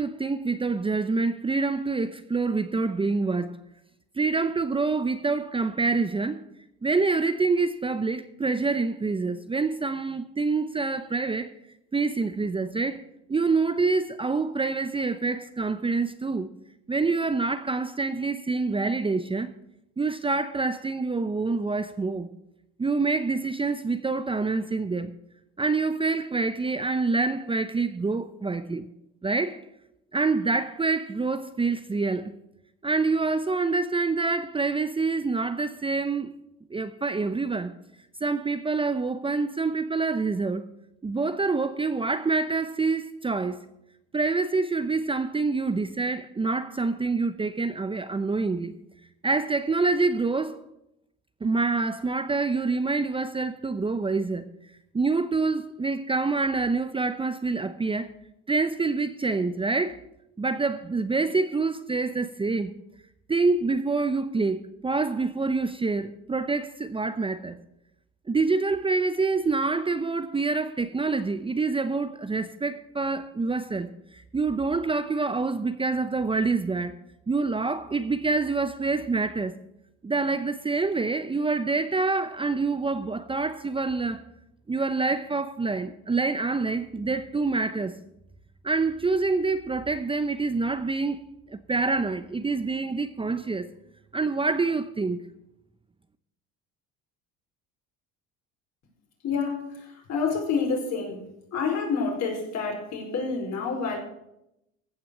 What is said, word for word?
to think without judgment, freedom to explore without being watched, freedom to grow without comparison. When everything is public, pressure increases. When some things are private, peace increases, right? You notice how privacy affects confidence too. When you are not constantly seeing validation, you start trusting your own voice more. You make decisions without announcing them, and you fail quietly and learn quietly, grow quietly, right? And that quiet growth feels real. And you also understand that privacy is not the same eh, for everyone. Some people are open, some people are reserved. Both are okay. What matters is choice. Privacy should be something you decide, not something you taken away unknowingly. As technology grows, ma- smarter, you remind yourself to grow wiser. New tools will come and uh, new platforms will appear. Trends will be changed, right? But the basic rule stays the same. Think before you click, pause before you share, protects what matters. Digital privacy is not about fear of technology, it is about respect for yourself. You don't lock your house because of the world is bad. You lock it because your space matters. The like the same way your data and your thoughts, your l- your life offline, line online, that too matters. And choosing the protect them, it is not being paranoid. It is being the conscious. And what do you think? Yeah, I also feel the same. I have noticed that people now value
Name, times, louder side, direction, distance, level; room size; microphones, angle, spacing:
voice 1, 0.0-3.6 4.2-6.4 6.8-11.5 11.9-13.0 13.3-16.5 16.9-19.5 20.0-22.3 22.8-25.1 25.6-28.9 29.2-29.6 30.1-32.3 32.8-36.3 36.7-37.7 38.2-40.6 41.0-43.6 44.1-48.7 49.2-50.6 51.4-54.5 54.9-58.1 58.5-60.0 60.4-62.7 63.3-67.6 68.3-76.9 77.3-79.5 80.0-84.2 84.7-87.9 88.6-91.2 91.5-93.7 94.1-95.2, right 3 dB, 15° right, 0.7 m, -26 dB
voice 2, 99.2-99.7 100.1-101.2 101.5-104.0, left 5 dB, 50° left, 4.8 m, -28 dB
15.5 x 5.9 x 7.7 m
supercardioid pair, 95°, 33 cm